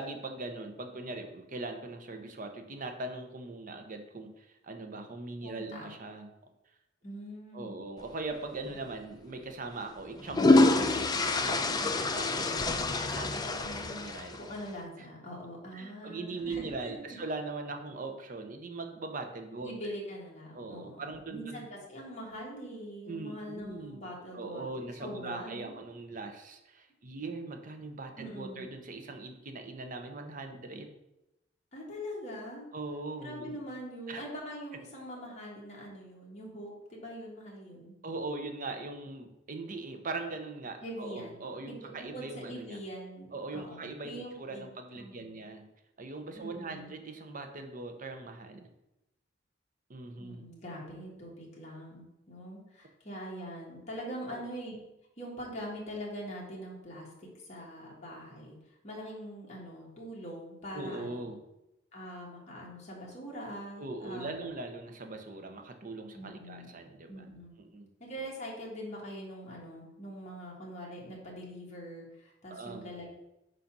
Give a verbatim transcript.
Lagi 'pag gano'n, 'pag kunyari kailangan ko ng service water, tinatanong ko muna agad kung ano ba, kung Kung mineral ba ta siya. hmm. Oo, o kaya 'pag ano naman, may kasama ako, i-check ko muna kung mineral. Kung ano lasa, oo, 'Pag hindi ah. mineral ta's wala naman akong option, eh, di magba-bottled water. Bibili ka na lang, Oo, oo. parang dun dun Minsan kasi ang mahal, eh, ang mahal ng Mm, bottled oo, water, nasa Boracay sobra. ako nung last year, magkano yung bottled water Mm. dun sa isang in kinainan namin, one hundred. Ah, talaga? Oo, Grabe yun. naman yun. Ay baka yung isang mamahalin na ano yun, yung Hope, 'di ba yun mahal yun? Oo, yun nga yung hindi, eh, parang ganun nga, oo, Evian, oo, yung yung kakaiba bukod sa yung ano niya, Evian, oo, yung oo, kakaiba yung yung itsura ng in paglagyan mm. niya. Ayun, basta one Mm. hundred isang bottled water, ang mahal. Mhm. Mm, grabe yung tubig lang 'no. Kaya 'yan, talagang ano, eh, yung paggamit talaga natin ng plastic sa bahay, malaking ano, tulong para ano, Oo. ah, makaano sa basura, Oo, ah lalong-lalo na sa basura, makatulong sa Mm, kalikasan, 'di ba? mm. Mm. Nagre-recycle din ba kayo nung ano, nung mga kunwari nagpa-deliver ta's yung Oo. lalag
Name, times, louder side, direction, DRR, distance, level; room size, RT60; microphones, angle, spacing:
voice 1, 0.0-6.3 7.5-14.4 15.7-19.9 20.5-21.6 23.1-24.1 24.3-30.9 32.7-33.6 34.1-34.2 38.0-42.8 43.3-45.7 46.0-48.7 49.9-50.5 54.3-54.4 60.7-61.4 63.8-67.3 67.7-67.9 72.5-72.9, right 3 dB, 45° right, 5 dB, 0.7 m, -40 dB
voice 2, 5.4-5.9 7.0-7.8 14.4-17.2 19.6-25.7 28.2-28.7 31.7-32.7 33.2-37.9 40.8-41.4 41.7-43.3 43.5-44.7 45.0-45.4 46.3-46.9 50.2-54.7 55.2-58.5 58.8-61.2 61.9-64.5 66.1-66.7 67.1-67.5 68.0-73.1, equal, 35° left, -4 dB, 1.6 m, -43 dB
sound 1, 8.6-8.8 10.0-14.6, left 2 dB, 20° left, 0.4 m, -27 dB
4.9 x 4.0 x 5.8 m, 0.91 s
head